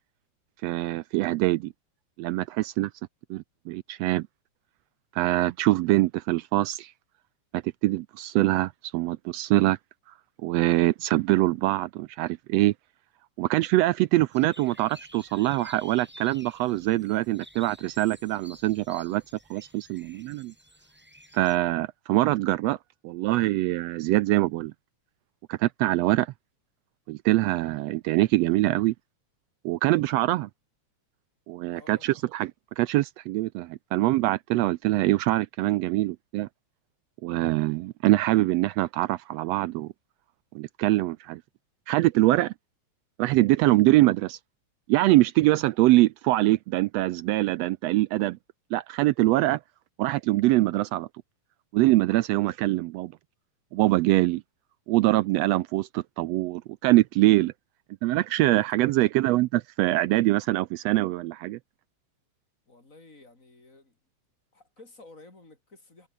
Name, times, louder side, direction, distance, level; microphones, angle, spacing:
voice 1, 0.6-1.7 2.2-2.9 3.3-4.3 5.1-6.9 7.5-9.8 10.4-12.7 13.4-19.2 19.5-20.5 21.3-22.8 23.0-24.7 25.5-26.3 27.1-28.9 29.6-30.5 31.5-32.5 32.8-36.5 37.2-39.9 40.5-41.4 41.9-42.5 43.2-44.4 44.9-48.4 48.7-49.6 50.0-51.1 51.7-53.1 53.7-54.4 54.9-57.5 58.0-61.6, right 17 dB, 80° right, 1.5 m, -24 dB
sound 1, 14.3-21.6, equal, 5° right, 5.7 m, -51 dB
voice 2, 31.7-32.3 58.7-59.1 62.7-64.0 64.5-66.1, left 2 dB, 25° left, 4.7 m, -53 dB
omnidirectional pair, 3.4 m